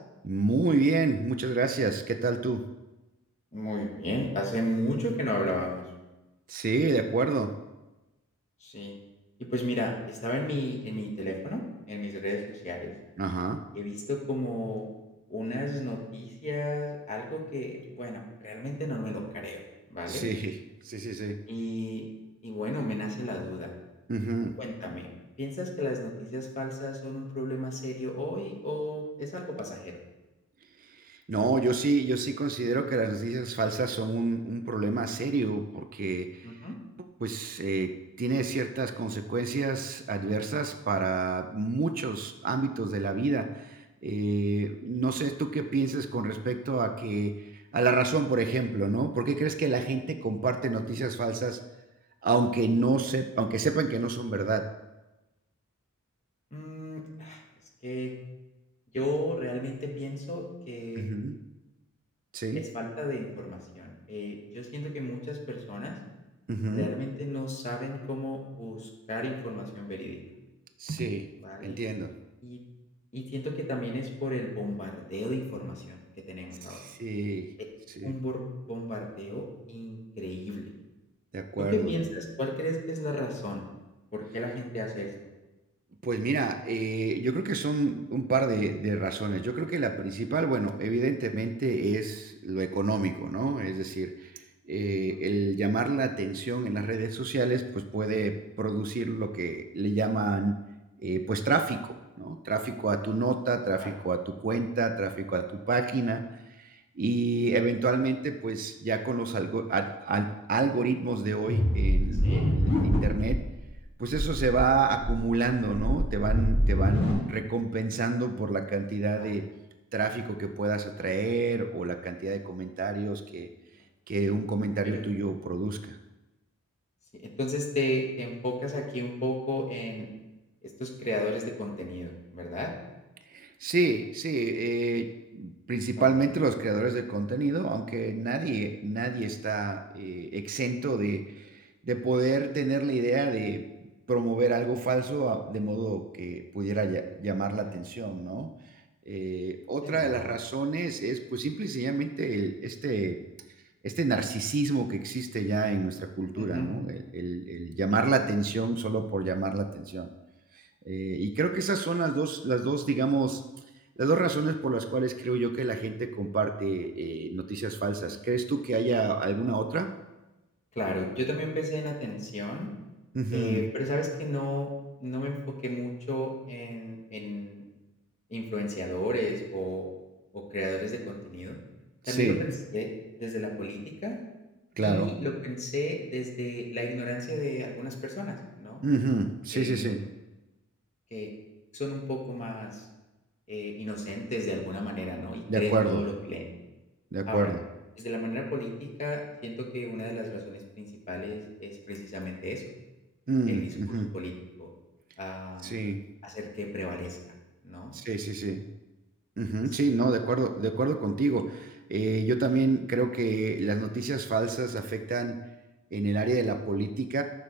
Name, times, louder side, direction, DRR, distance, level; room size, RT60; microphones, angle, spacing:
voice 1, 0.2-2.6 6.5-7.5 13.2-13.6 20.1-20.5 20.8-21.3 24.1-24.5 31.1-36.3 37.2-37.9 38.2-47.3 47.7-51.6 52.2-54.6 61.0-61.4 62.3-62.6 66.5-66.9 70.8-71.2 71.6-72.1 76.7-77.5 78.0-78.1 81.3-81.9 86.0-94.3 94.7-97.6 97.9-100.5 101.0-101.8 102.2-106.2 107.0-113.4 114.0-119.4 119.9-123.5 124.1-126.0 133.3-135.1 135.3-141.5 141.8-143.6 144.1-148.5 149.1-153.2 153.8-160.1 160.9-163.4 164.0-169.9 173.1-173.6 182.0-182.4 184.8-185.1 188.8-190.0 195.5-196.0 197.1-197.6 203.3-204.1 205.6-206.0 207.9-208.6 209.4-215.3 215.9-217.2, right 3 dB, 40° right, 8 dB, 0.5 m, -28 dB
voice 2, 3.5-5.8 8.6-9.0 9.4-12.9 13.7-14.9 15.3-19.6 19.9-20.3 21.5-22.1 22.4-23.7 24.6-25.1 25.4-30.0 36.4-36.7 44.9-45.0 56.5-57.4 57.8-58.1 58.9-61.0 62.5-66.0 66.7-70.2 71.4-71.8 72.4-72.6 73.1-76.0 76.3-76.8 78.0-80.7 81.6-83.6 84.1-85.1 95.1-95.2 103.8-103.9 112.2-112.5 119.2-119.4 124.8-125.0 127.2-130.1 130.6-132.7 136.0-136.2 147.4-147.7 149.8-150.3 156.3-156.7 168.1-168.2 170.7-172.7 173.3-174.7 175.0-177.6 178.3-179.9 180.3-181.6 182.1-182.9 183.2-184.2 184.8-188.8 189.5-190.1 191.1-191.3 191.7-192.8 193.5-196.4 197.3-197.5 198.0-202.6 203.5-204.3 204.6-204.7 205.2-205.9 206.2-207.2 207.6-207.9, left 1 dB, 30° left, 1 dB, 1.6 m, -34 dB
sound 1, 111.5-113.4 113.7-113.8 114.1-114.6 115.0-117.1, equal, 55° left, 3.5 m, -25 dB
14.0 x 6.8 x 3.4 m, 1.0 s
head